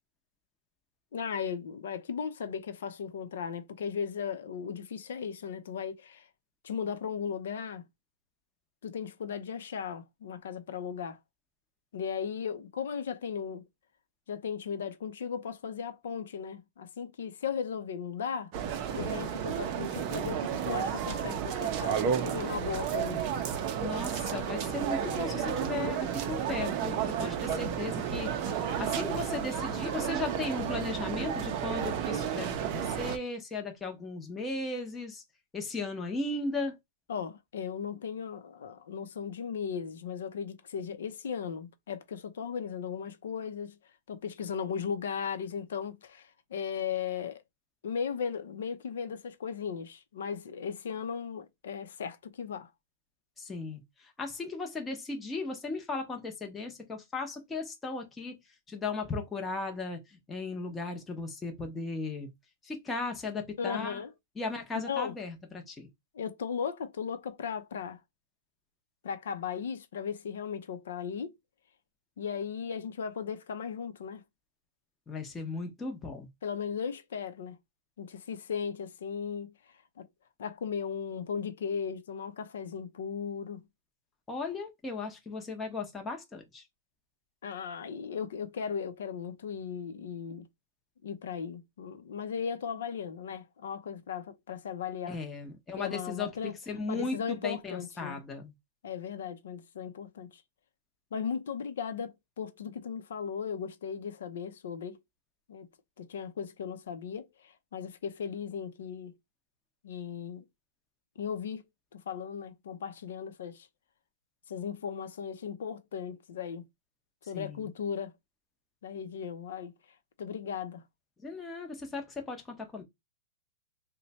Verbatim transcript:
Ah, eu- é, que bom saber que é fácil encontrar, né? Porque às vezes é, o o difícil é isso, né? Tu vai te mudar para algum lugar, tu tem dificuldade de achar uma casa para alugar. E aí, eu- como eu já tenho já tenho intimidade contigo, eu posso fazer a ponte, né? Assim que se eu resolver mudar, Alô? Nossa, vai ser muito bom se você estiver aqui por perto. Pode ter certeza que assim que você decidir, você já tem um planejamento de quando isso deve acontecer, se é daqui a alguns meses, esse ano ainda. ó, eu não tenho ah, noção de meses, mas eu acredito que seja esse ano. É porque eu só estou organizando algumas coisas, estou pesquisando alguns lugares, então é, meio vendo, meio que vendo essas coisinhas. Mas esse ano é certo que vá. Sim. Assim que você decidir, você me fala com antecedência, que eu faço questão aqui de dar uma procurada em lugares para você poder ficar, se adaptar, Aham. e a minha casa está Não, aberta para ti. eu tô louca, tô louca pra, pra, pra acabar isso, pra ver se realmente vou pra aí. E aí a gente vai poder ficar mais junto, né? Vai ser muito bom. Pelo menos eu espero, né? A gente se sente assim, para comer um pão de queijo, tomar um cafezinho puro. Olha, eu acho que você vai gostar bastante. Ah, e eu, eu quero, eu quero muito ir, ir, ir para aí. Mas aí eu tô avaliando, né? É uma coisa para para se avaliar. É, é E é uma uma, uma, decisão que tem que ser uma decisão muito bem importante, né? pensada. É verdade, uma decisão importante. Mas muito obrigada por tudo que tu me falou. Eu gostei de saber sobre. Né? t- Tinha coisas que eu não sabia, mas eu fiquei feliz em que em, em ouvir tu falando, né? Compartilhando essas, essas informações importantes aí sobre a Sim. cultura da região. Ai, muito obrigada. De nada, você sabe que você pode contar comigo.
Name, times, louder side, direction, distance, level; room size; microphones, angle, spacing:
voice 1, 1.1-6.3 6.6-7.8 8.8-11.2 11.9-13.6 14.3-18.5 18.9-23.2 37.1-43.8 44.1-47.4 47.8-52.7 63.6-64.1 64.9-65.1 66.1-68.0 69.0-71.3 72.2-74.2 76.4-77.6 78.0-79.5 80.0-80.1 80.4-83.6 87.4-90.5 91.0-95.2 95.7-96.6 96.9-98.2 98.8-100.4 101.1-105.0 105.5-105.7 106.0-109.1 109.8-110.4 111.2-111.6 111.9-113.7 114.5-116.6 117.3-118.1 118.8-119.7 120.2-120.8, left 7 dB, 70° left, 0.6 m, -36 dB
sound 1, 18.5-33.2, right 8 dB, 30° right, 0.6 m, -32 dB
voice 2, 23.8-26.0 26.3-35.2 35.5-36.8 53.4-53.8 54.2-58.4 58.7-60.0 60.3-62.3 62.6-64.0 64.4-65.9 75.1-76.3 84.3-86.6 95.1-96.3 96.7-97.2 97.4-98.5 117.3-117.6 121.2-122.8, left 3 dB, 10° left, 0.7 m, -36 dB
3.1 x 2.2 x 4.0 m
hypercardioid pair, 160°, 0 cm